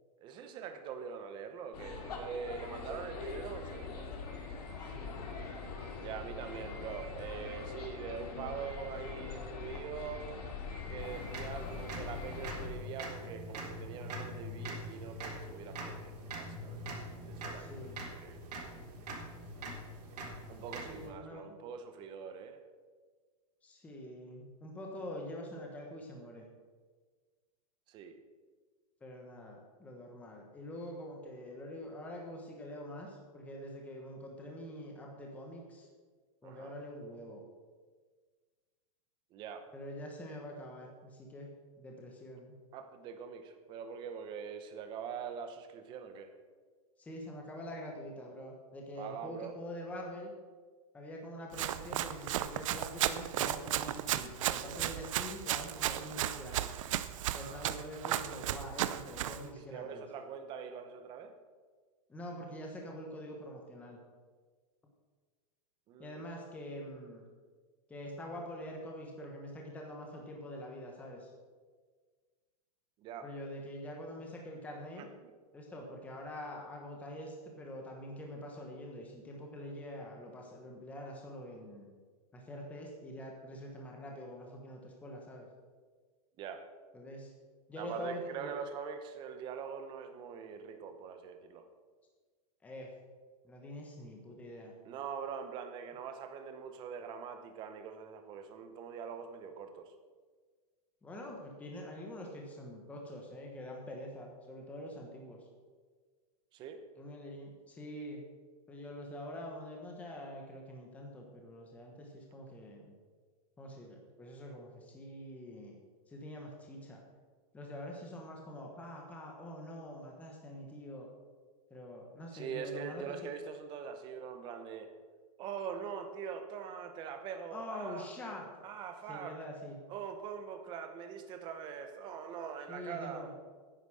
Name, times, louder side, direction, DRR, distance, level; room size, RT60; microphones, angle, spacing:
voice 1, 0.2-4.1 4.8-5.0 5.9-10.3 10.9-17.0 17.2-18.4 20.5-22.6 27.9-28.2 36.4-36.7 39.3-39.6 42.7-46.3 49.0-49.6 57.3-57.8 59.5-61.3 65.9-66.2 73.0-73.3 75.0-75.3 86.4-86.6 87.8-91.6 94.8-99.9 106.5-106.8 122.3-124.9 125.4-128.1 128.6-129.4 129.9-133.3, right 7 dB, 25° right, 7 dB, 1.0 m, -43 dB
sound 1, 1.7-12.7, left 4 dB, 75° left, 2.8 m, -43 dB
voice 2, 4.8-5.3 17.5-18.0 20.8-21.5 23.6-26.5 29.0-35.9 36.4-37.4 39.7-42.6 47.0-50.3 50.9-56.8 57.3-60.1 62.1-64.0 66.0-67.2 67.9-71.3 73.2-75.0 75.5-81.9 82.3-85.5 86.9-87.3 87.7-88.5 92.6-92.9 93.4-94.7 101.0-105.4 107.0-108.2 108.7-112.9 113.6-115.7 116.1-117.0 117.5-121.1 121.7-123.2 127.5-128.4 129.1-129.8 132.7-133.3, left 1 dB, 5° left, 0 dB, 1.2 m, -45 dB
sound 2, 11.0-21.1, right 1 dB, 90° right, 3.8 m, -43 dB
Run, 51.5-59.4, right 12 dB, 55° right, 0.6 m, -35 dB
10.0 x 9.1 x 6.4 m, 1.5 s
supercardioid pair, 165°, 20 cm